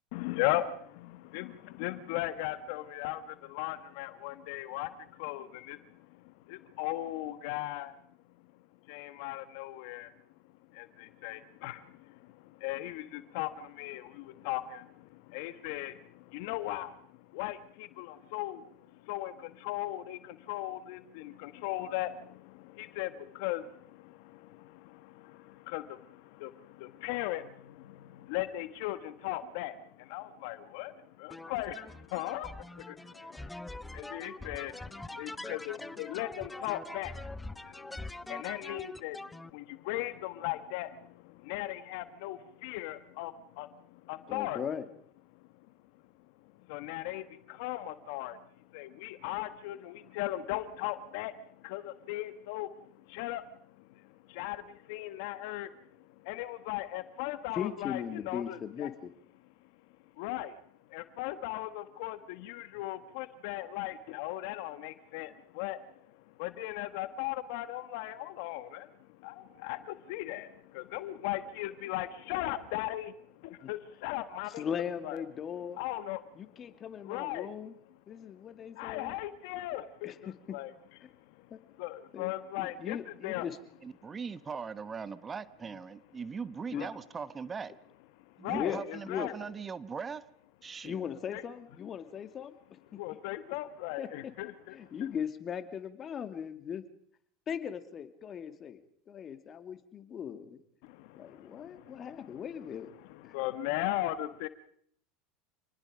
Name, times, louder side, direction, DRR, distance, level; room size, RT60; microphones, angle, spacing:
voice 1, 0.1-7.9 8.9-10.1 10.7-44.6 46.7-48.4 48.7-55.7 56.2-58.9 60.2-60.6 60.9-65.8 66.4-68.9 69.2-73.1 73.4-75.2 75.8-76.2 77.0-77.5 78.7-80.1 80.5-80.7 81.4-81.5 81.8-83.0 83.2-83.5 86.8-86.9 88.4-89.3 91.3-91.4 92.9-95.1 100.8-102.4 103.2-104.5, left 15 dB, 65° left, 11 dB, 1.6 m, -38 dB
sound 1, 31.3-39.5, left 2 dB, 10° left, 0.8 m, -44 dB
voice 2, 44.3-44.9 57.5-59.1 73.6-73.7 74.5-75.8 76.3-77.8 78.1-79.2 80.0-80.3 81.0-81.1 81.5-81.6 82.1-82.3 82.6-83.6 86.7-86.9 88.5-89.3 90.8-92.6 94.0-94.3 94.7-96.8 97.5-100.6 101.2-102.9 103.2-103.3 103.7-103.8, left 8 dB, 35° left, 8 dB, 2.7 m, -38 dB
voice 3, 83.8-87.7 88.4-90.2 90.6-91.1, right 5 dB, 25° right, 15 dB, 1.2 m, -40 dB
27.5 x 20.0 x 5.2 m, 0.65 s
hypercardioid pair, 95°, 0 cm